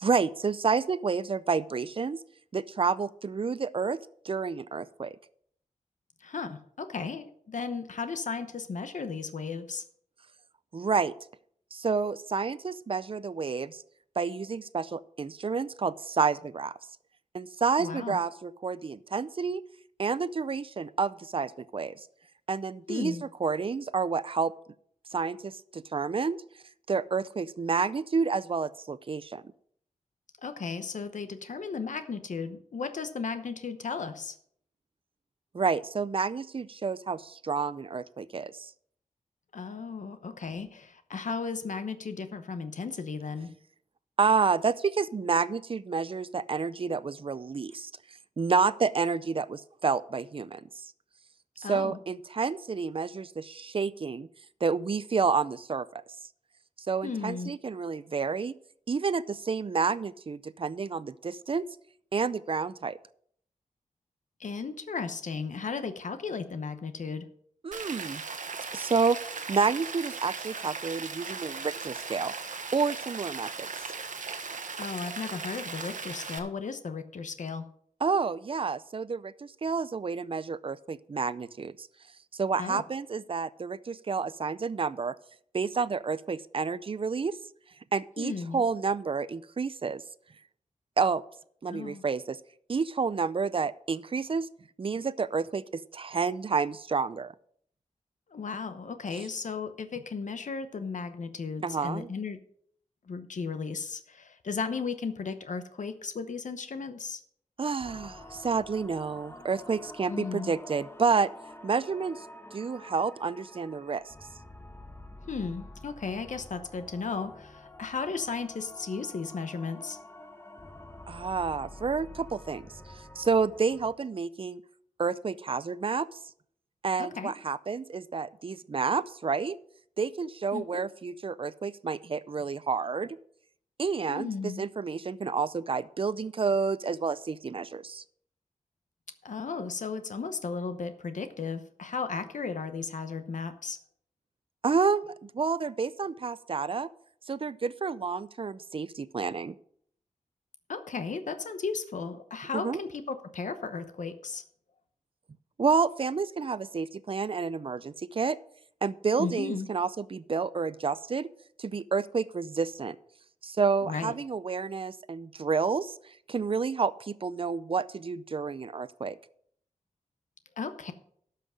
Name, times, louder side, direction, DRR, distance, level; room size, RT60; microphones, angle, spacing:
voice 1, 0.0-2.2 2.5-4.0 4.2-5.2 10.7-11.1 11.7-13.8 14.2-16.7 17.3-19.6 20.0-22.1 22.5-23.1 23.4-24.5 25.1-26.4 26.9-29.4 35.5-38.7 44.2-50.9 51.6-54.3 54.6-56.0 56.8-58.5 58.9-61.7 62.1-63.0 67.6-68.2 68.7-69.2 69.5-72.3 72.7-73.9 78.0-81.9 82.3-85.2 85.5-87.4 87.9-90.0 91.0-91.2 91.6-92.4 92.7-94.5 94.8-97.3 101.6-102.1 107.6-111.3 111.6-112.3 112.5-114.1 121.1-124.6 125.0-126.1 126.8-129.6 130.0-133.2 133.8-138.0 144.6-146.9 147.3-149.6 152.5-152.8 155.6-158.4 158.8-161.3 161.6-163.0 163.4-169.2, right 5 dB, 40° right, 17 dB, 0.5 m, -29 dB
voice 2, 6.2-9.8 17.8-18.2 22.9-23.2 30.4-34.4 39.5-43.5 51.6-52.0 57.0-57.5 64.4-67.3 74.7-77.7 82.6-82.8 88.2-88.6 91.7-92.0 98.3-102.4 103.1-107.2 110.1-110.5 115.3-120.0 127.0-127.3 130.5-130.8 134.1-134.7 139.2-143.8 150.7-154.4 159.2-159.7 163.9-164.1 170.6-170.9, left 5 dB, 70° left, 9 dB, 0.9 m, -35 dB
Rain, 67.7-76.4, right 5 dB, 75° right, 1.2 m, -38 dB
sound 1, 107.8-123.9, left 1 dB, 15° left, 0.8 m, -48 dB
12.5 x 5.8 x 6.3 m, 0.65 s
wide cardioid pair, 105°, 13 cm